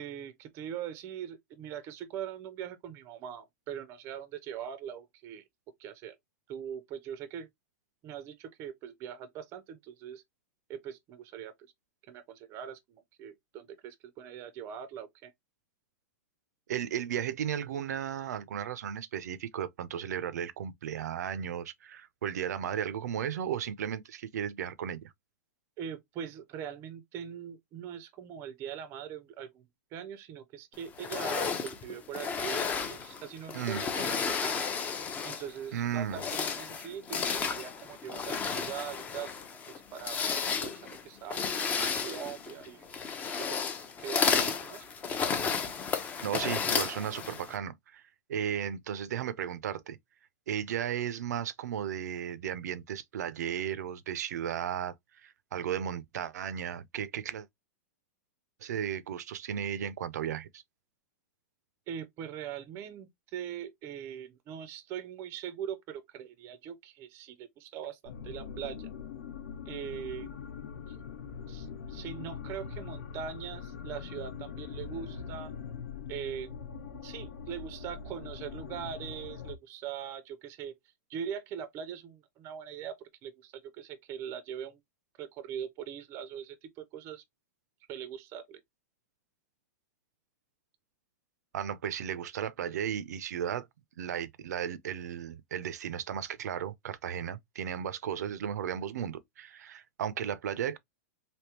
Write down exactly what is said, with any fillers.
Eh, ¿qué te iba a decir? Mira que estoy cuadrando un viaje con mi mamá, pero no sé a dónde llevarla o qué, o qué hacer. Tú, pues yo sé que me has dicho que pues viajas bastante, entonces eh, pues me gustaría pues que me aconsejaras como que dónde crees que es buena idea llevarla o qué. ¿El, el viaje tiene alguna, alguna razón en específico, de pronto celebrarle el cumpleaños o el Día de la Madre, algo como eso, o simplemente es que quieres viajar con ella? Eh, pues realmente n- no es como el Día de la Madre o algún cumpleaños, sino que es que ella pues, vive por aquí, casi no nos vemos Mm, casi. Entonces la mm, trajo un sitio y quería como llevarla a algún lugar y tal, como pues para aprovechando que estábamos aquí en Colombia y que ¿sabes? no, sí, igual suena súper bacano. Eh, entonces déjame preguntarte, ¿ella es más como de, de ambientes playeros, de ciudad, algo de montaña? ¿Qué, qué clase de gustos tiene ella en cuanto a viajes? Eh, pues realmente eh, no estoy muy seguro, pero creería yo que sí le gusta bastante la playa. Eh, s- sí, no creo que montañas, la ciudad también le gusta. eh, sí, le gusta conocer lugares, le gusta, yo qué sé. Yo diría que la playa es un- una buena idea porque le gusta, yo qué sé, que la lleve a un recorrido por islas o ese tipo de cosas, suele gustarle. Ah, no, pues si le gusta la playa y, y ciudad, la i- la- el, el- el destino está más que claro. Cartagena tiene ambas cosas, es lo mejor de ambos mundos. Aunque la playa de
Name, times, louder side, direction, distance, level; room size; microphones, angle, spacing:
voice 1, 0.0-5.4 5.8-6.2 6.5-7.5 8.0-10.2 10.7-11.5 12.1-15.3 25.8-34.6 35.2-39.3 39.7-40.2 40.5-42.8 43.4-43.6 44.0-44.8 61.9-68.9 69.7-70.3 70.9-71.0 71.5-75.5 76.1-76.5 77.0-80.7 81.1-83.0 83.2-84.8 85.2-87.2 87.9-88.6, right 9 dB, 30° right, 0.5 m, -41 dB
voice 2, 16.7-25.1 33.5-33.8 35.7-36.2 46.0-48.0 48.3-50.0 50.5-54.9 55.2-57.5 58.6-60.6 91.5-93.7 94.0-100.8, right 9 dB, 80° right, 0.6 m, -35 dB
sound 1, 31.0-35.6 36.0-47.6, left 6 dB, 15° left, 0.5 m, -33 dB
Unhappy-Drone, 68.0-79.6, left 6 dB, 70° left, 0.7 m, -42 dB
3.5 x 2.7 x 2.8 m
supercardioid pair, 150°, 9 cm